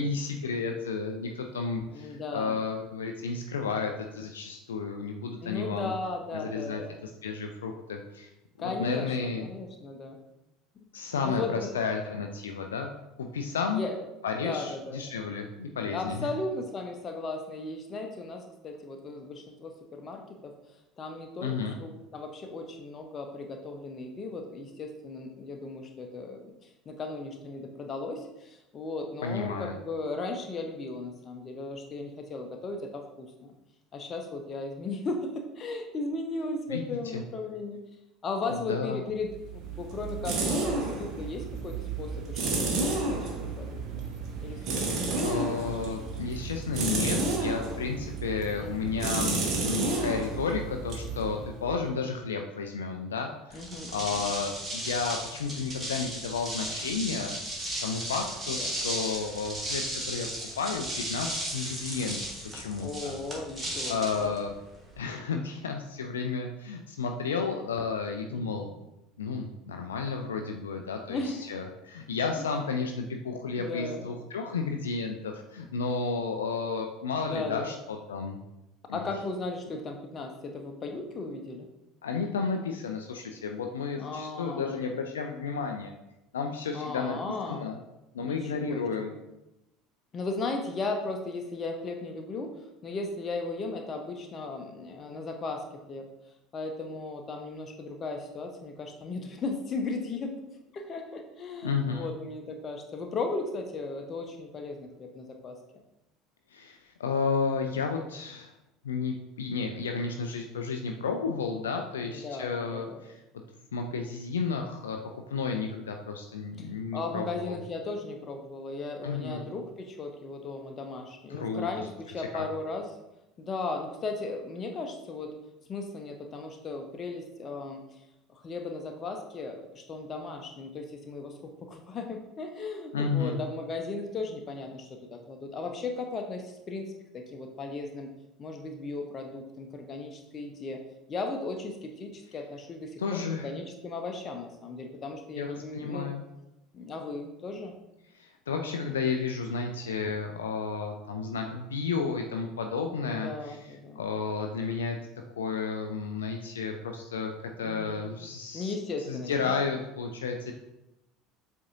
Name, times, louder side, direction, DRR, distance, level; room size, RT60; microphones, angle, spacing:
voice 1, 0.0-5.9 6.3-8.3 8.6-9.5 10.9-13.8 14.2-16.3 21.4-21.8 29.2-29.8 36.7-36.8 37.1-37.2 38.5-39.0 44.7-44.8 45.1-53.6 53.9-57.3 57.8-62.2 62.5-63.2 63.8-64.5 65.0-68.7 69.2-78.4 78.9-79.0 82.0-85.9 86.3-87.8 88.1-89.1 101.6-102.1 106.5-108.5 108.8-113.2 113.7-117.6 119.0-119.5 121.3-121.8 122.2-122.5 132.9-133.4 143.0-143.5 145.3-146.2 148.1-153.6 154.0-155.0 155.3-158.7 159.1-160.5, left 5 dB, 70° left, 4 dB, 0.3 m, -32 dB
voice 2, 1.9-2.6 5.4-7.0 8.6-10.2 11.2-11.7 13.7-14.0 14.4-15.0 15.9-20.5 21.0-33.5 33.9-37.8 38.2-39.3 39.5-44.1 44.4-45.2 48.6-49.0 53.5-54.2 58.5-58.8 62.8-64.4 68.3-68.6 71.1-71.6 72.4-72.5 73.6-74.1 77.2-77.6 78.9-81.7 83.9-84.8 86.7-87.7 88.2-89.2 90.1-92.5 92.8-96.1 96.5-105.6 112.0-113.0 116.6-122.9 123.4-125.4 125.7-127.8 128.3-138.1 138.4-140.8 141.1-146.1 146.7-147.7 153.0-154.0 157.6-158.0 158.5-159.5, left 3 dB, 30° left, 4 dB, 0.7 m, -36 dB
sound 1, 39.3-52.0, right 3 dB, 45° right, 0.8 m, -31 dB
sound 2, 53.5-65.0, right 1 dB, 20° right, 1.2 m, -35 dB
7.5 x 2.6 x 2.6 m, 0.91 s
figure-of-eight pair, 65°, 0 cm